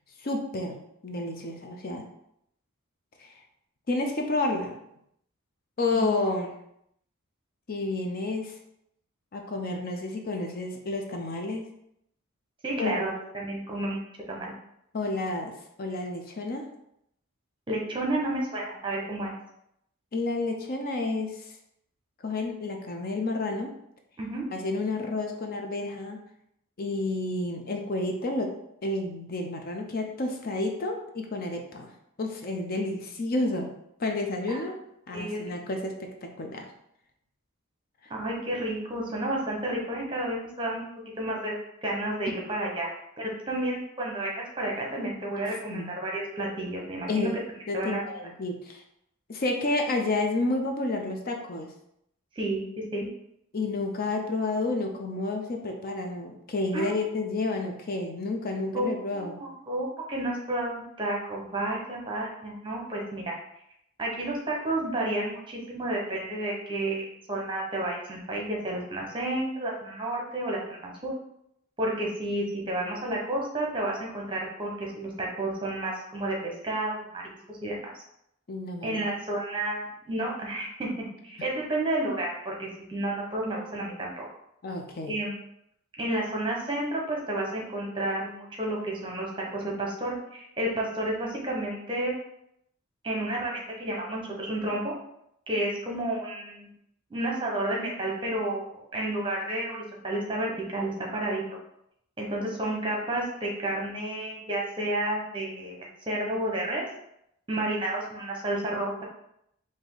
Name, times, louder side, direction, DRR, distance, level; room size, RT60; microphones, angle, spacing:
voice 1, 0.2-2.0 3.2-3.3 3.9-4.8 5.8-6.5 7.7-8.6 9.3-11.6 12.8-13.0 14.9-16.7 20.1-21.6 22.2-23.7 24.5-26.2 26.8-28.5 28.8-31.9 32.2-33.7 34.0-34.8 35.1-36.7 45.7-45.9 47.1-47.4 47.7-48.8 49.3-51.7 53.5-59.4 78.5-79.0 84.6-85.2, left 2 dB, 45° left, 3 dB, 0.5 m, -30 dB
voice 2, 12.6-14.5 17.7-19.3 24.2-24.5 34.5-34.6 35.1-35.6 38.1-40.9 41.2-42.9 43.2-47.3 47.7-48.0 52.4-53.1 56.7-56.9 58.7-63.3 64.0-71.1 71.8-77.7 78.8-80.9 81.2-84.2 85.1-85.3 86.0-92.1 93.0-94.9 95.5-96.7 97.1-101.4 102.2-106.8 107.5-109.0, right 1 dB, 25° right, -2 dB, 1.0 m, -31 dB
5.0 x 2.7 x 3.9 m, 0.76 s
head